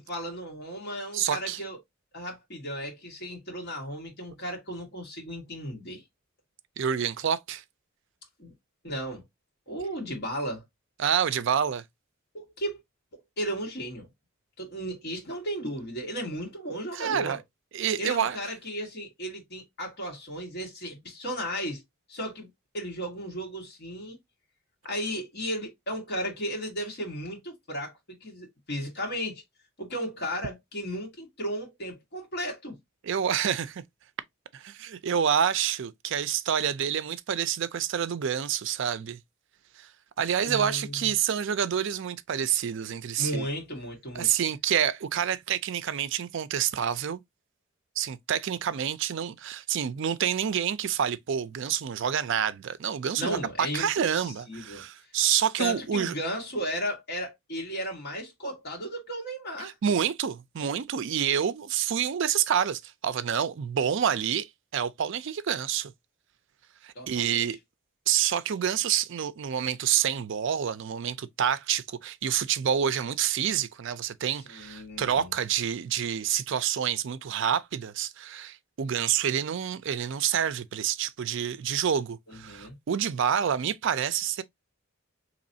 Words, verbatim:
Falando Roma, é um Só cara que... que eu... Rapidão, é que você entrou na Roma e tem um cara que eu não consigo entender. Jürgen Klopp? Não. O Dybala. Ah, o Dybala. O que... Ele é um gênio. Isso não tem dúvida. Ele é muito bom jogador. Cara, ele eu... é um cara que, assim, ele tem atuações excepcionais. Só que ele joga um jogo assim... Aí, e ele é um cara que ele deve ser muito fraco fisicamente. Porque é um cara que nunca entrou um tempo completo. Eu... eu acho que a história dele é muito parecida com a história do Ganso, sabe? Aliás, eu hum. acho que são jogadores muito parecidos entre si. Muito, muito, muito. Assim, que é... O cara é tecnicamente incontestável. Assim, tecnicamente, não, assim, não tem ninguém que fale, pô, o Ganso não joga nada. Não, o Ganso não, joga pra é caramba. Só que o, o... o Ganso era, era, ele era mais cotado do que o Neymar. Muito, muito. E eu fui um desses caras. Falava, não, bom ali é o Paulo Henrique Ganso. Então, e só que o Ganso, no, no momento sem bola, no momento tático, e o futebol hoje é muito físico, né? Você tem hum. troca de, de situações muito rápidas. O Ganso, ele não, ele não serve para esse tipo de, de jogo. Uhum. O Dybala me parece ser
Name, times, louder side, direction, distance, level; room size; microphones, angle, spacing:
voice 1, 0.0-1.8 2.1-6.0 8.4-8.5 8.8-9.2 9.7-10.6 12.3-12.8 13.4-14.1 14.6-17.4 18.0-21.8 22.1-22.5 22.7-24.2 24.8-29.4 29.8-32.8 40.4-41.0 43.2-44.3 53.2-54.8 55.6-59.7 66.9-67.4 74.5-75.3 82.3-82.8, equal, 50° left, 1.5 m, -35 dB
voice 2, 1.1-1.6 6.8-7.6 11.0-11.8 16.9-17.4 17.7-18.4 33.0-33.8 34.5-39.2 39.8-39.9 40.2-43.5 44.1-47.2 48.0-56.1 59.6-65.9 66.8-67.6 68.1-84.4, right 8 dB, 60° right, 0.4 m, -28 dB
4.1 x 3.0 x 2.6 m
head